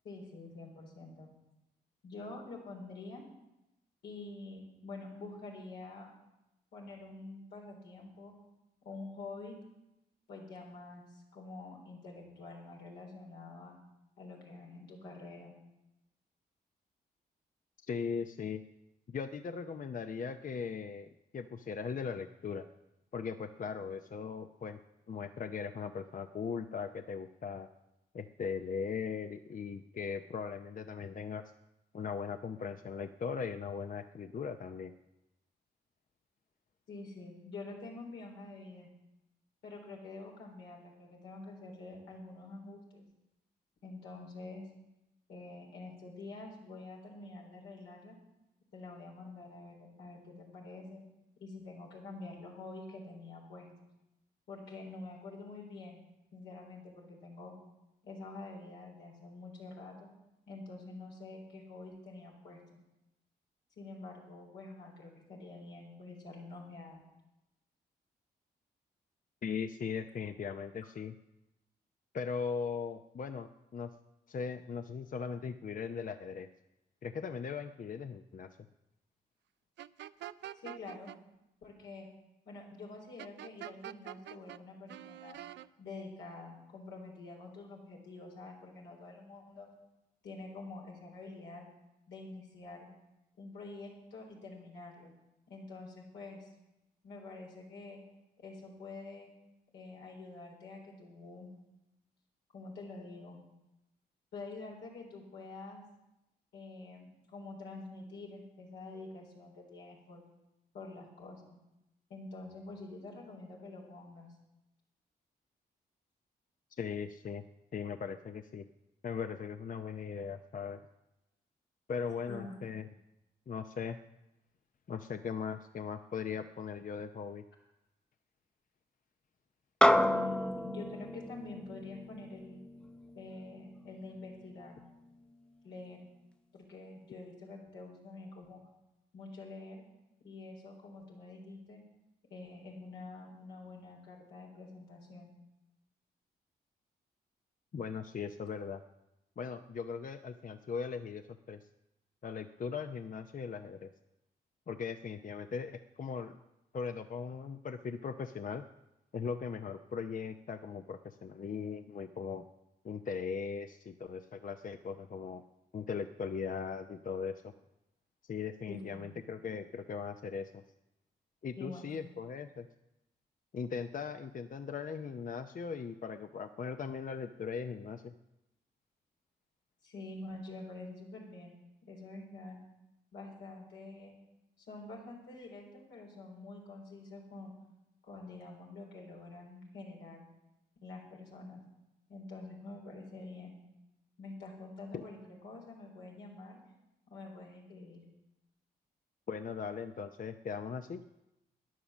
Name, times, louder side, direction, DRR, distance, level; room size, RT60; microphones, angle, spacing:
voice 1, 0.0-1.3 2.0-3.2 4.0-6.1 6.7-8.3 8.8-9.6 10.3-13.7 14.2-15.5 36.9-38.9 39.6-43.1 43.8-44.7 45.3-48.2 48.7-51.1 51.4-53.9 54.5-56.0 56.3-57.5 58.0-60.1 60.5-62.8 63.8-67.0 80.5-81.1 81.6-82.1 82.5-85.4 85.8-89.7 90.2-91.7 92.1-92.9 93.4-95.1 95.5-96.5 97.0-98.0 98.4-99.3 99.7-101.5 102.5-103.4 104.3-105.8 106.5-110.2 110.7-111.4 112.1-114.3 122.3-122.6 129.9-132.6 133.2-134.8 135.6-136.1 136.5-138.6 139.1-139.8 140.2-141.8 142.3-145.3 168.7-169.2 171.6-172.1 179.8-181.6 181.8-182.6 183.1-184.2 184.6-187.5 188.0-190.3 190.8-191.6 192.1-193.6 194.2-196.6 197.1-198.0, left 3 dB, 90° left, -2 dB, 4.0 m, -47 dB
voice 2, 17.9-18.6 19.1-22.7 23.1-24.8 25.1-27.7 28.1-31.4 31.9-34.9 69.4-71.1 72.1-73.9 74.3-76.5 77.0-78.5 116.7-117.4 117.7-118.6 119.0-120.8 121.9-122.9 123.5-124.0 124.9-127.4 147.7-148.8 149.4-151.6 152.2-153.9 154.7-156.4 156.7-158.6 159.1-162.4 162.8-165.4 165.7-167.4 168.3-170.6 171.4-172.7 173.5-178.1 194.9-195.0 199.3-201.0, left 6 dB, 50° left, 9 dB, 0.7 m, -39 dB
sound 1, 79.8-81.2 83.2-84.6 84.9-85.7, right 13 dB, 85° right, 0.4 m, -45 dB
sound 2, 129.8-134.4, left 1 dB, 5° left, 0.7 m, -31 dB
12.5 x 10.0 x 7.2 m, 0.92 s
cardioid pair, 60°, 18 cm